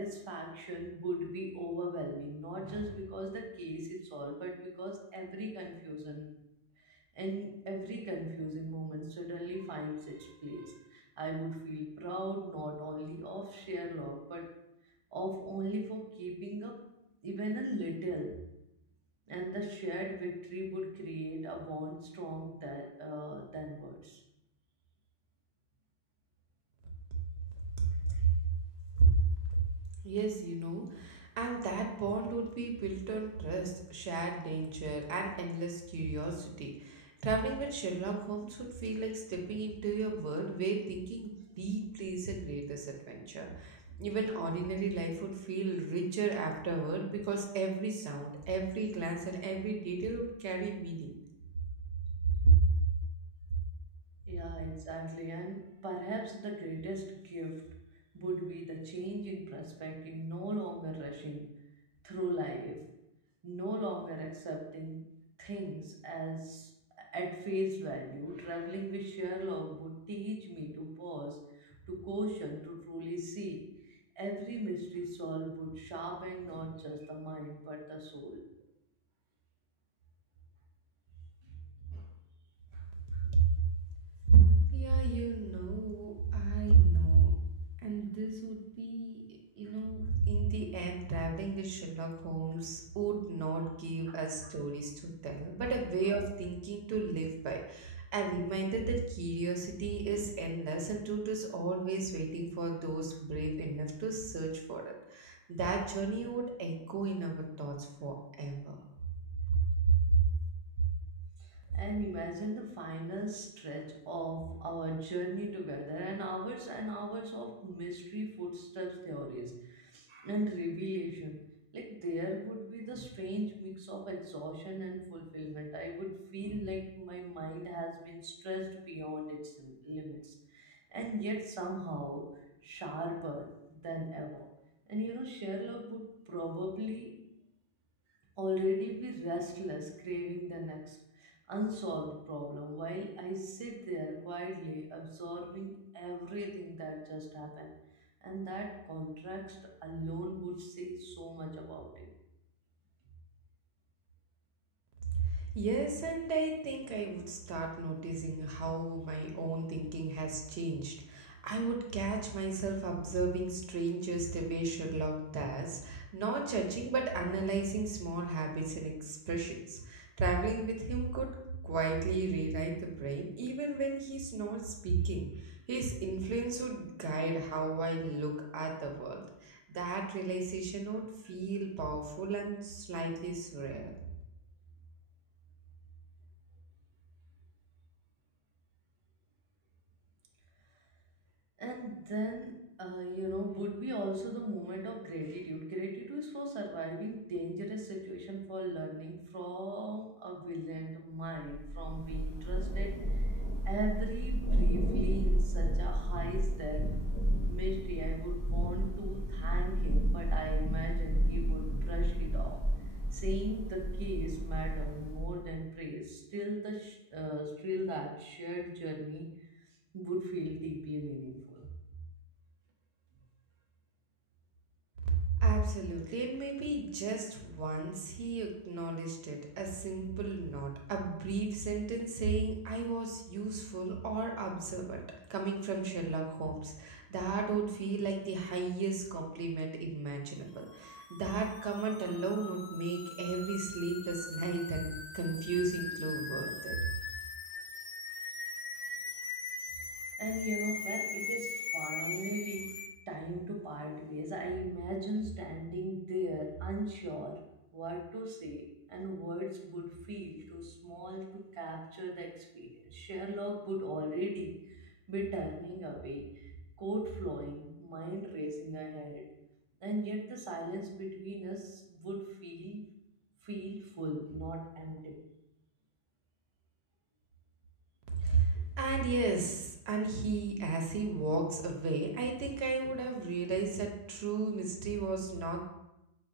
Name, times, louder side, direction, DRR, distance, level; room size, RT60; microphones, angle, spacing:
voice 1, 0.0-6.3 6.9-14.5 15.1-16.8 17.2-18.4 19.3-24.2 54.3-57.7 58.1-61.5 62.0-62.9 63.4-65.1 65.4-66.7 67.0-78.4 81.9-82.0 82.7-82.8 89.6-89.7 111.4-121.4 121.7-132.3 132.6-134.5 134.9-137.2 138.4-147.7 148.2-152.1 191.6-203.4 203.7-206.9 207.5-212.6 213.1-219.3 219.9-221.7 250.2-257.4 257.7-269.3 269.8-272.8 273.4-275.2, right 1 dB, 50° right, 0 dB, 0.3 m, -39 dB
voice 2, 28.0-28.3 29.0-29.2 30.0-51.2 52.4-52.6 83.1-83.4 84.3-87.3 87.8-89.2 89.6-108.7 109.5-110.2 155.2-171.3 171.6-183.9 225.4-235.0 235.3-246.9 278.2-285.6, right 4 dB, 90° right, 3 dB, 0.8 m, -33 dB
Thunder / Rain, 201.5-215.6, right 1 dB, 20° left, 1.0 m, -31 dB
sound 1, 240.6-252.9, left 4 dB, 70° left, 0.8 m, -41 dB
4.5 x 2.3 x 2.5 m, 0.85 s
omnidirectional pair, 1.0 m